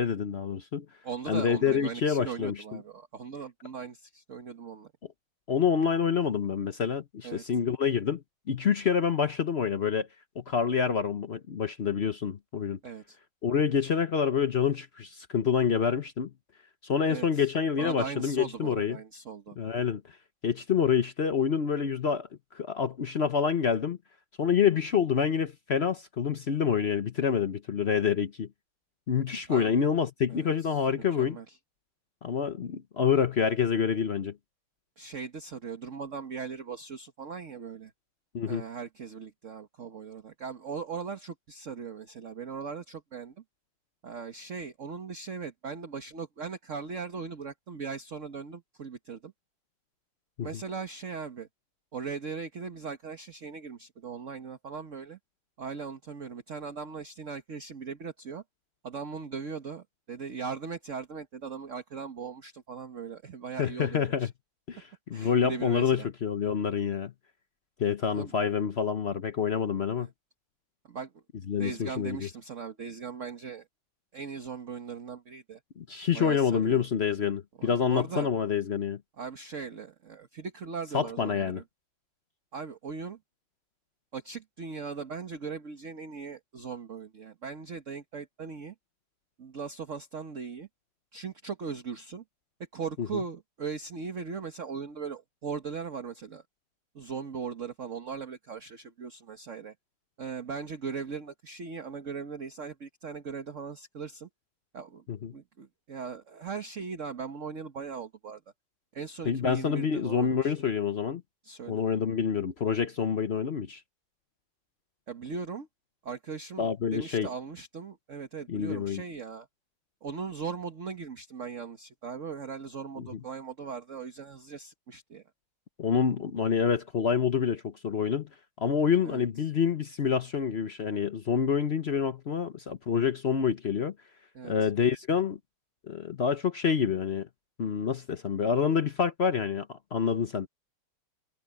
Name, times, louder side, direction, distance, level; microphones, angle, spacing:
voice 1, 0.0-0.9 1.3-2.6 5.5-10.1 10.4-12.8 13.4-16.3 16.8-19.0 19.6-20.2 20.4-22.3 22.5-24.0 24.4-28.5 29.1-31.4 32.2-34.4 38.3-38.6 50.4-50.5 63.6-64.3 64.7-67.1 67.8-70.1 71.5-72.3 75.8-79.0 80.9-81.6 105.1-105.3 109.3-111.2 111.7-113.8 116.6-117.3 118.5-119.0 125.8-128.3 128.6-133.9 134.4-135.4 135.9-137.3 137.6-140.5, left 7 dB, 70° left, 0.6 m, -27 dB
voice 2, 1.0-4.9 7.2-7.4 12.8-13.2 17.1-17.5 17.8-19.6 29.5-29.8 30.3-30.8 31.1-31.6 35.0-37.9 38.4-43.3 44.0-49.3 50.4-51.5 51.9-55.2 55.6-58.4 58.8-64.3 65.1-66.1 68.1-68.3 70.0-70.1 70.8-71.2 71.6-73.7 74.1-75.6 76.1-76.9 77.6-78.3 79.2-81.6 82.5-83.2 84.1-88.7 89.4-90.7 91.1-92.2 92.7-96.4 96.9-99.7 100.2-104.3 104.7-105.0 105.3-108.4 108.9-110.5 111.4-111.8 115.1-115.7 116.0-119.5 120.0-125.2 129.0-129.2 134.3-134.7, right 5 dB, 40° right, 1.5 m, -39 dB
omnidirectional pair, 2.4 m